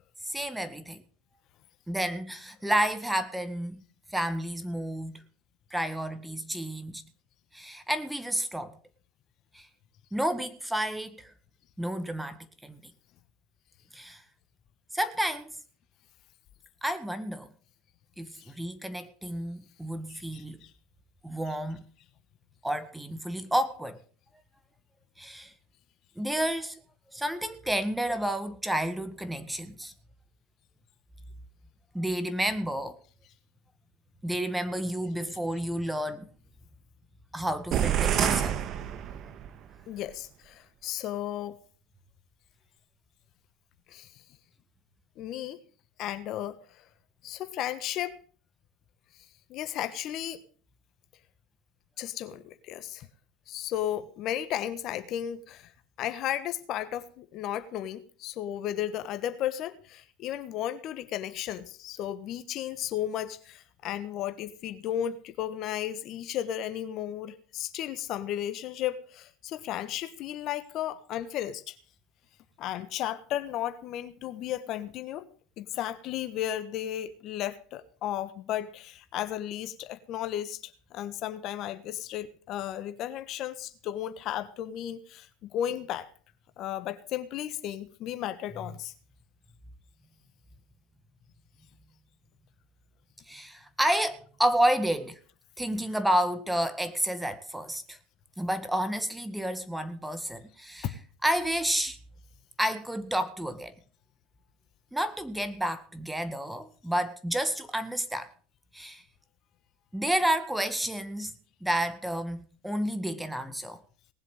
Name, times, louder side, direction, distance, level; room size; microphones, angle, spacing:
voice 1, 0.2-1.0 1.9-3.8 4.1-5.2 5.7-7.0 7.5-8.7 9.5-9.7 10.1-11.3 11.8-12.9 13.9-14.2 14.9-15.5 16.8-17.5 18.2-20.6 21.2-21.8 22.6-24.0 25.2-25.5 26.2-26.8 27.1-29.9 31.9-33.0 34.2-36.3 37.3-38.6 93.3-95.2 95.6-98.0 98.4-100.9 101.2-102.0 102.6-103.7 104.9-108.3 108.7-109.0 109.9-111.3 111.6-113.8, right 1 dB, 5° right, 1.8 m, -30 dB
voice 2, 20.1-20.7 21.5-21.6 39.9-41.6 43.9-44.1 45.2-45.6 46.0-46.8 47.2-48.2 49.5-50.4 52.0-53.1 53.5-55.7 56.0-71.7 72.6-75.3 75.6-86.1 86.6-88.9 100.8-100.9, left 11 dB, 55° left, 1.3 m, -34 dB
sound 1, 37.7-39.6, right 9 dB, 50° right, 1.6 m, -27 dB
19.0 x 7.7 x 6.5 m
hypercardioid pair, 80°, 0 cm